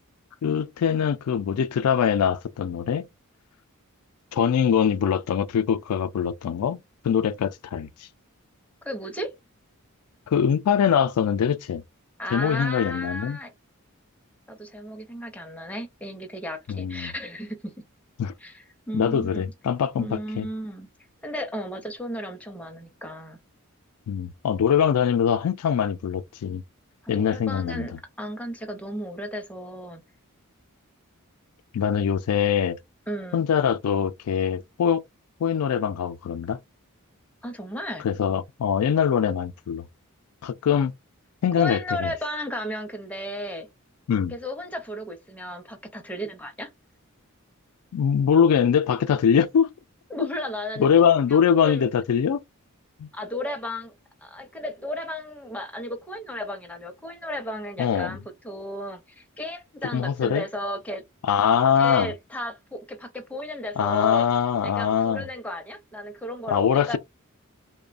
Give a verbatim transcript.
그때는 그 뭐지 드라마에 나왔었던 노래 전인권이 불렀던 거 들국화가 불렀던 거 그 노래까지 다 알지. 그게 뭐지? 그 응팔에 나왔었는데 그치? 제목이 생각이 안 나네. 아, 나도 제목이 생각이 안 나네. 비행기 되게 악해. 음 나도 그래 음, 깜빡깜빡해. 음. 근데, 어, 맞아. 좋은 노래 엄청 많으니까. 음. 어, 노래방 다니면서 한창 많이 불렀지. 아, 옛날 노래방은 생각난다. 안 간 지가 너무 오래돼서, 나는 요새 음. 혼자라도 이렇게 호, 호인 노래방 가고 그런다. 아, 정말? 그래서 어, 옛날 노래 많이 불러. 가끔 코인 생각날 때가 있어. 노래방 가면 근데 음. 계속 혼자 부르고 있으면 밖에 다 들리는 거 아니야? 음, 모르겠는데 밖에 다 들려? 몰라, 나는 노래방 노래방인데 다 들려? 아, 노래방. 아, 근데 노래방, 마- 아니고 코인 노래방이라며. 코인 노래방은 약간 어, 보통 게임장 좀 같은 허술해? 데서 이렇게, 아, 예, 다, 보- 이렇게 밖에 보이는 아, 데서 약간 아, 부르는 거 아니야? 나는 그런 걸 아, 오락실, 내가,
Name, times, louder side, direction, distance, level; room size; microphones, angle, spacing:
voice 1, 0.4-3.1 4.3-6.8 7.0-7.9 10.3-11.8 12.3-13.4 16.7-17.1 18.2-18.3 18.9-20.5 24.1-26.6 27.1-27.9 31.7-32.8 33.3-35.0 35.4-36.6 38.0-39.8 40.4-40.9 41.4-42.1 44.1-44.3 47.9-49.7 50.8-52.4 53.0-53.1 57.8-58.2 59.9-60.4 61.2-62.1 63.8-65.3 66.5-67.0, left 7 dB, 90° left, 0.4 m, -23 dB
voice 2, 8.8-9.3 12.2-13.5 14.5-17.7 18.4-19.5 20.0-20.9 21.2-23.4 27.1-30.0 33.1-33.5 37.4-38.0 41.6-43.7 44.3-46.7 50.1-50.9 51.3-51.4 51.6-51.9 53.1-53.9 54.2-61.0 61.8-64.3 64.6-67.0, left 1 dB, 5° left, 0.6 m, -34 dB
2.9 x 2.0 x 2.4 m
head